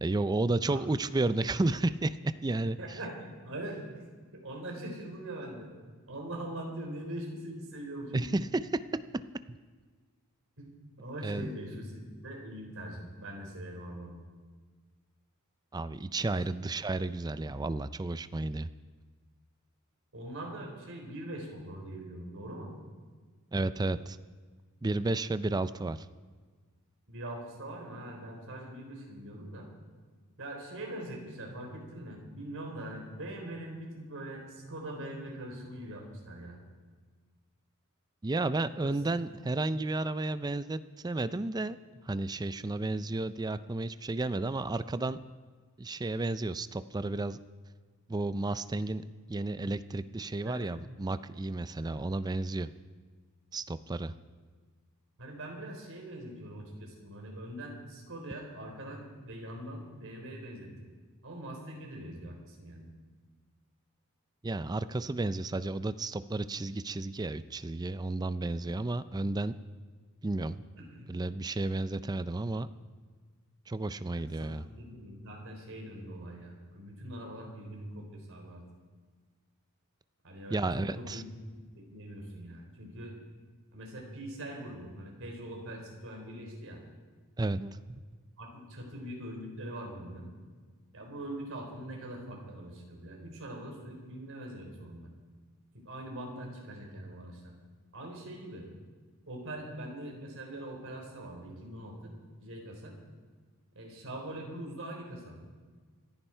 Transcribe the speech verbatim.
E, yok o da çok uç bir örnek olur. Yani Hayır. Ondan şaşırdım ya ben de. Allah Allah diyor niye beş bin sekiz yüz seviye olacak diyor. Ama şey beş yüz sekiz de iyi bir tercih. Ben de severim onu. abi içi ayrı dışı ayrı güzel ya. Vallahi çok hoşuma gidiyor. Onlar da şey bir nokta beş motoru diye biliyorum. Doğru mu? Evet evet. bir nokta beş ve bir nokta altı var. bir nokta altısı da var mı? Ha, ben sadece bir nokta beşi biliyordum da. Ya şeye benzetmişler fark ettin mi? Bilmiyorum da hani B M W'nin bir tık böyle Skoda B M W karışımı gibi yapmışlar ya. Ya ben önden herhangi bir arabaya benzetemedim de hani şey şuna benziyor diye aklıma hiçbir şey gelmedi ama arkadan şeye benziyor. Stopları biraz bu Mustang'in yeni elektrikli şey var Evet. ya Mach-E mesela ona benziyor stopları. Hani ben biraz şeye benzetiyorum açıkçası bunu. Hani önden Skoda'ya, arkadan ve yandan B M W'ye benzettim. Ama Mustang'e de benziyor haklısın yani. Yani arkası benziyor sadece o da stopları çizgi çizgi ya üç çizgi ondan benziyor ama önden bilmiyorum böyle bir şeye benzetemedim ama çok hoşuma Ya gidiyor ya. zaten, zaten şeye döndü olay ya. Bütün arabalar birbirinin kopyası abi artık. Hani öyle Ya çok da evet. uyum bekleyemiyorsun yani. Çünkü mesela P S I grubu hani Peugeot, Opel, Citroen birleşti ya. Evet. Artık çatı bir örgütleri var bunların. Ya bu örgüt altında ne kadar farklı araba çıkabilir? Yani üç araba da sürekli birbirine benzemek zorunda. Çünkü aynı banttan çıkacak yani bu araçlar. Aynı şey gibi. Opel, bende mesela bir ara Opel Astra vardı iki bin on altı J kasa. E, Chevrolet Cruze'da aynı kasa.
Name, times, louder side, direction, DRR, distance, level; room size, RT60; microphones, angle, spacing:
voice 1, 0.0-2.2 2.4-3.0 8.1-8.4 9.1-9.2 9.5-9.6 11.2-11.5 15.7-18.7 23.5-24.2 24.8-26.1 38.2-41.8 42.0-45.2 45.8-47.4 48.1-49.0 49.3-52.7 53.5-54.1 64.4-69.5 70.2-70.6 71.1-72.7 73.7-74.7 80.5-81.2 87.4-88.0, right 2 dB, 20° right, 13 dB, 0.4 m, -32 dB
voice 2, 2.8-3.8 4.3-5.7 6.1-8.3 10.6-10.7 11.0-14.2 20.1-22.7 27.1-29.7 30.4-36.6 38.8-38.9 50.4-50.6 55.2-60.7 61.2-62.9 70.8-71.1 74.4-78.6 80.2-81.3 81.8-83.2 83.7-86.8 88.4-90.3 90.9-95.1 95.7-97.5 97.9-98.7 99.3-102.1 102.4-102.9 103.7-105.4, right 1 dB, 60° right, 1 dB, 3.8 m, -42 dB
27.0 x 10.0 x 4.5 m, 1.5 s
head